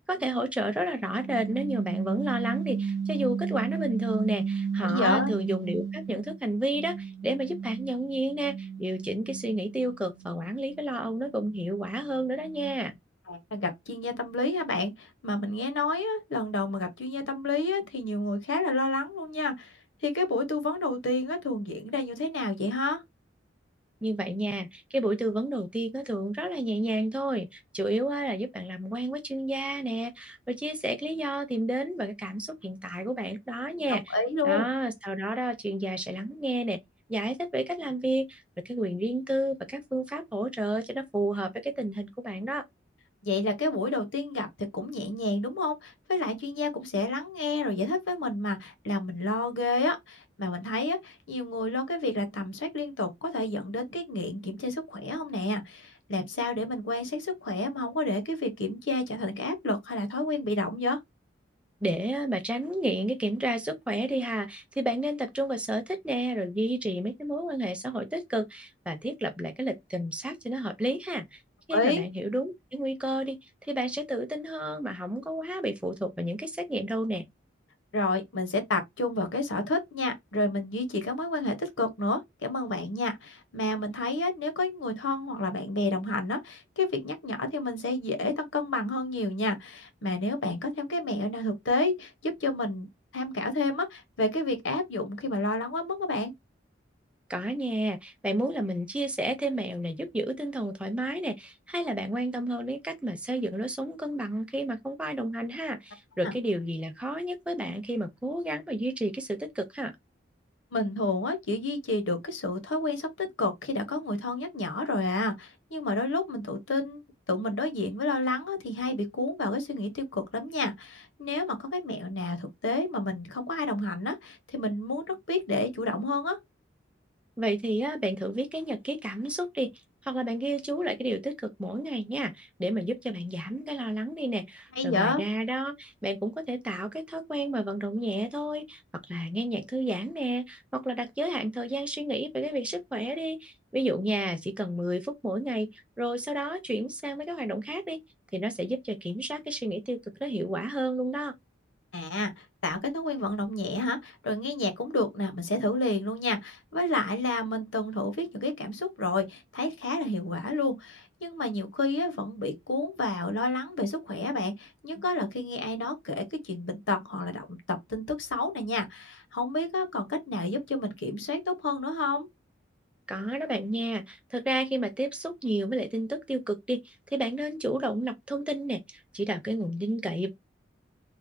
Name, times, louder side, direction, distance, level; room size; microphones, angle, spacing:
voice 1, 0.1-12.9 24.0-34.0 34.4-36.8 37.1-42.6 61.8-71.4 71.7-73.4 73.7-77.3 97.3-109.9 127.4-129.7 130.0-145.7 146.0-148.0 148.3-151.3 173.1-180.3, right 1 dB, 5° right, 0.4 m, -31 dB
sound 1, 1.1-6.4 6.7-13.0, right 6 dB, 75° right, 0.4 m, -34 dB
voice 2, 4.9-5.3 13.3-19.7 20.0-23.0 33.9-34.7 43.2-44.5 44.7-61.0 71.7-72.0 77.9-92.9 93.1-96.3 106.2-106.4 110.7-117.0 117.3-126.4 134.8-135.2 151.9-172.3, left 2 dB, 90° left, 0.8 m, -30 dB
3.2 x 2.1 x 2.5 m
head